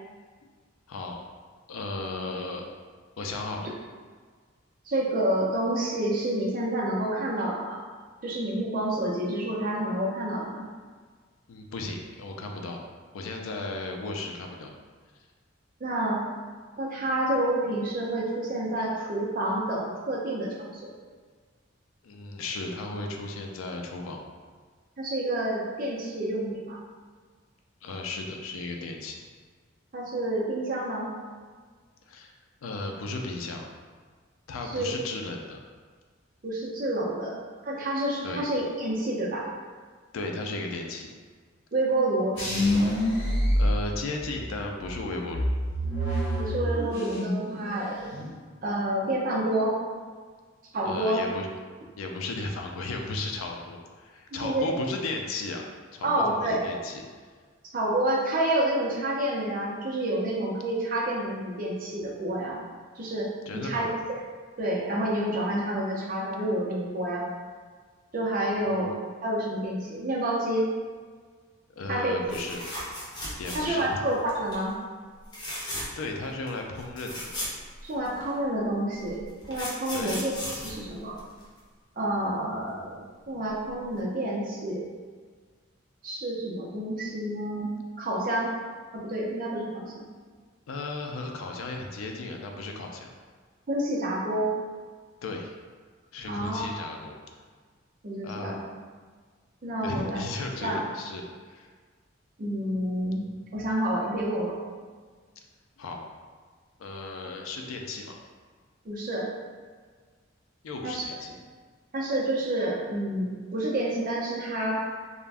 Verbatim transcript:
好，呃，我想好了。这个东西是你现在能够看到的吗？就是你目光所及之处，它是能够看到的吗？嗯，不行，我看不到。我现在在卧室看不到。那那它这个物品是会出现在厨房等特定的场所，嗯，是，它会出现在厨房。它是一个电器用品吗？呃，是的，是一个电器。它是冰箱吗？呃，不是冰箱，它不是是智能的。不是制冷的？那它是它是一个对，电器对吧？对，它是一个电器。微波炉呃，接近，但不是微波炉。不是微波炉的话，呃，电饭锅、炒呃，也不，锅。也不是电饭锅，也不是炒锅。炒锅不是电器啊，炒锅怎哦，么是电对，器？炒锅它也有那种插电的呀，就是有那种可以插电的那种电器的锅呀，就是你真的吗？插一个线，对，然后你用转换插头再插，它就有那种锅呀。就还有哦，还有什么电器？面包机、咖啡呃，不是，机，它是用也不是。来做饭的吗？对，它是用来烹饪的。是用来烹饪的东西，用来烹饪的电对，器是什么？呃，用来烹饪的电器是什么东西呢？烤箱？哦，不对，应该不是烤箱。呃，和烤箱也很接近啊，但不是烤箱。空气炸锅。对，是空气炸哦，锅。我就知道。啊，对，那我来你就知道想是。嗯，我想好了，你可以问我。好，呃，是电器吗？不是，又不它是是电器。它是就是嗯，不是电器，但是它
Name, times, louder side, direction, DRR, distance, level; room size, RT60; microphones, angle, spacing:
voice 1, 1.7-2.6 3.2-3.7 11.5-12.8 13.1-14.7 15.1-15.3 22.0-24.2 27.8-29.2 32.1-32.3 32.6-33.6 34.5-35.6 38.2-38.5 40.1-41.1 43.6-45.6 50.8-51.5 52.0-55.6 55.9-57.0 63.5-63.9 68.5-68.9 71.8-72.6 73.4-74.0 76.0-77.3 79.9-80.2 90.7-93.1 95.2-95.5 96.1-97.2 98.2-98.6 99.8-101.7 105.8-106.0 106.8-108.2 110.6-111.3, left 3 dB, 90° left, 2 dB, 0.4 m, -35 dB
voice 2, 4.9-7.8 8.2-10.7 15.8-16.2 16.8-20.9 25.0-26.8 29.9-31.1 34.7-34.9 36.4-37.4 37.6-39.5 41.7-42.4 46.3-48.0 48.6-49.8 50.7-51.2 54.3-54.6 56.0-56.5 57.7-62.6 63.0-64.0 64.6-67.2 68.1-68.9 69.2-70.7 71.9-72.4 73.5-74.8 77.8-79.2 79.5-80.3 80.6-81.2 82.0-84.8 86.0-88.5 88.9-90.1 93.7-94.5 96.3-96.7 98.0-98.6 99.6-100.2 100.6-100.8 102.4-103.3 103.5-104.6 108.8-109.3 110.8-111.0 111.9-114.9, right 1 dB, 45° right, -4 dB, 0.5 m, -28 dB
sound 1, 42.3-44.4 44.8-47.4 47.7-48.3, equal, 65° left, 1.1 m, -26 dB
sound 2, 72.3-73.9 74.3-74.6 75.2-76.1 76.5-76.6 76.8-78.3 79.1-81.6 83.5-83.7 84.0-84.1, equal, 20° left, 0.5 m, -36 dB
2.5 x 2.1 x 3.3 m, 1.5 s
head